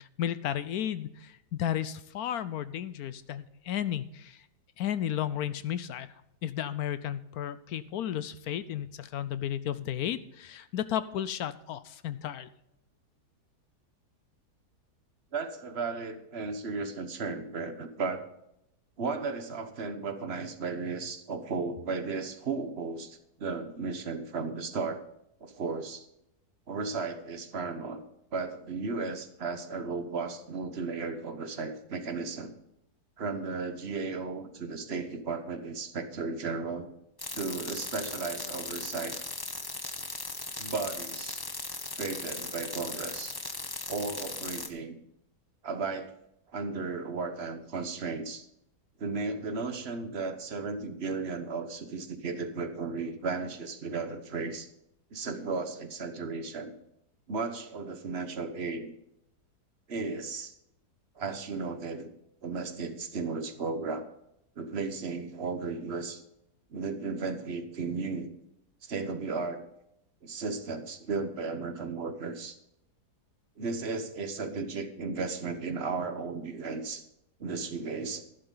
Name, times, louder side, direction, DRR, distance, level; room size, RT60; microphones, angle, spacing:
voice 1, 0.0-4.4 4.8-6.1 6.4-12.5, left 10 dB, 70° left, 14 dB, 1.0 m, -33 dB
voice 2, 15.3-18.3 19.0-25.0 25.4-26.1 26.7-28.0 28.3-32.6 33.2-36.9 37.3-39.2 40.6-41.4 42.0-43.3 43.9-45.0 45.6-46.1 46.5-48.4 49.0-54.7 55.1-56.7 57.3-58.9 59.9-60.5 61.1-62.1 62.4-64.1 64.6-66.2 66.7-68.3 68.8-69.6 70.2-72.6 73.6-77.0 77.4-78.2, right 4 dB, 40° right, 8 dB, 1.3 m, -35 dB
sound 1, 37.2-44.7, left 3 dB, 30° left, 0.4 m, -38 dB
11.5 x 11.5 x 3.9 m, 0.81 s
omnidirectional pair, 1.8 m